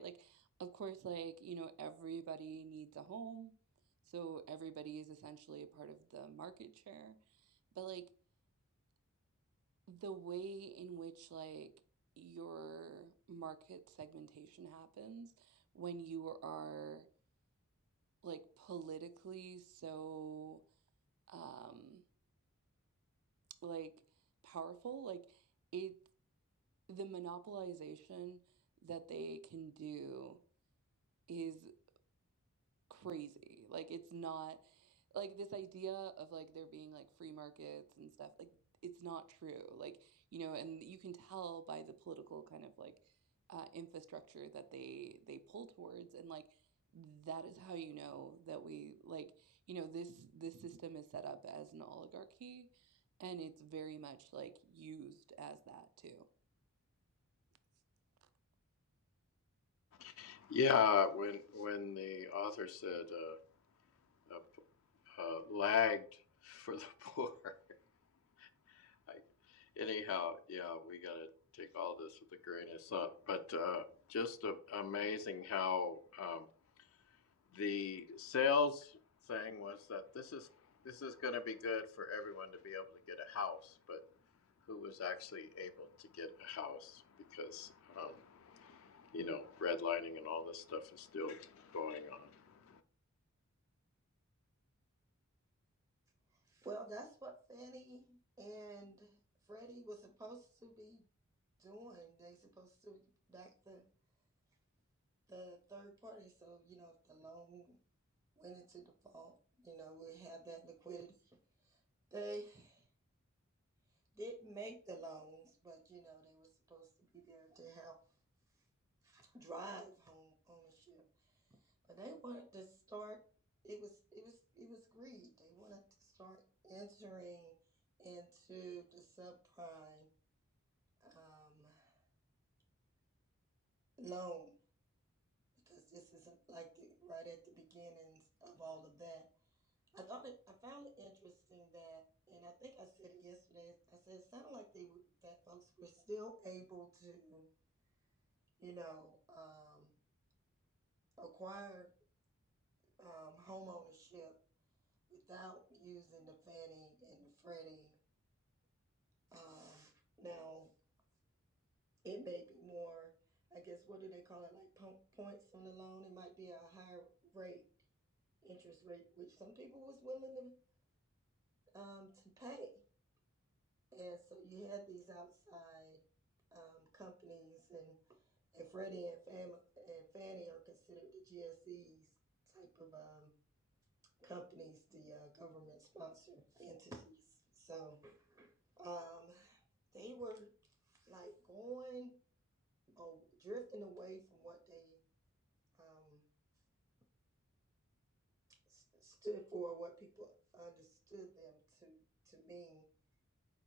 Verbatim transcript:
Like, of course, like, you know, everybody needs a home, so everybody is essentially a part of the market share. But like the way in which like your market segmentation happens when you are like politically so um like powerful, like it the monopolization that they can do is crazy. Like it's not like this idea of like there being like free markets and stuff, like it's not true. Like, you know, and you can tell by the political kind of like uh, infrastructure that they they pull towards, and like that is how you know that we like, you know, this this system is set up as an oligarchy, and it's very much like used as that too. Yeah, when when the author said uh, uh, uh, lagged for the poor, I, anyhow, yeah, we got to take all this with a grain of salt. But uh, just uh, amazing how um, the sales thing was that this is this is going to be good for everyone to be able to get a house, but who was actually able to get a house because. Um, you know, redlining and all this stuff is still going on. Well, that's what Fannie and Freddie was supposed to be doing. They supposed to back the the third party. So, you know, if the loan went into default, you know, we have that liquidity. They didn't make the loans, but, you know, they were supposed to be there to help drive home ownership, but they wanted to start. It was it was it was greed. They wanted to start entering into the subprime um, loan because this isn't like the, right at the beginning of all of that. I thought it, I found it interesting that, and I think I said it yesterday. I said it sounded like they were, that folks were still able to. You know, um, acquire um, home ownership without using the Fannie and the Freddie. Um, now, it may be more, I guess, what do they call it, like points on the loan? It might be a higher rate, interest rate, which some people was willing to um, to pay. And so you had these outside um, companies and And Freddie and, Fam- and Fannie are considered the G S Es type of um, companies, the uh, government sponsor entities. So um, they were like going or drifting away from what they um, st- stood for, what people understood them to, to mean.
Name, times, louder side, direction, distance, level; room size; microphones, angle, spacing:
voice 1, 0.0-3.5 4.1-7.2 7.8-8.0 9.9-11.7 12.2-17.1 18.2-20.6 21.3-22.0 23.6-23.9 24.4-25.4 25.7-25.9 26.9-28.4 28.8-30.4 31.3-31.7 32.9-38.5 38.8-42.9 43.5-46.4 46.9-52.7 53.2-56.2, right 7 dB, 85° right, 0.3 m, -47 dB
voice 2, 60.0-63.4 64.3-64.4 65.1-66.1 66.4-67.5 69.1-69.2 69.8-71.3 71.6-73.8 74.1-76.5 77.5-78.9 79.3-80.5 80.8-84.0 84.7-85.9 86.1-87.0 87.3-92.8, left 5 dB, 70° left, 0.4 m, -39 dB
voice 3, 96.5-99.2 99.5-101.0 101.6-103.0 103.3-103.9 105.3-107.8 108.4-109.3 109.6-111.2 112.1-112.8 114.2-116.9 117.1-118.0 119.0-121.0 121.9-123.2 123.6-127.5 128.0-130.1 131.0-131.9 134.0-134.5 135.7-139.2 139.9-142.0 142.3-147.5 148.6-149.9 151.2-151.9 153.0-154.3 155.1-157.9 159.3-159.9 160.2-160.7 162.0-163.1 163.5-167.6 168.4-170.5 171.7-172.7 173.9-176.0 176.5-178.0 178.5-182.0 182.5-183.3 184.2-187.1 187.6-188.5 188.8-189.6 189.9-190.5 191.0-192.2 193.0-195.0 195.8-196.2 198.7-202.0 202.3-202.8, right 2 dB, 15° right, 0.4 m, -52 dB
4.5 x 2.6 x 4.4 m
head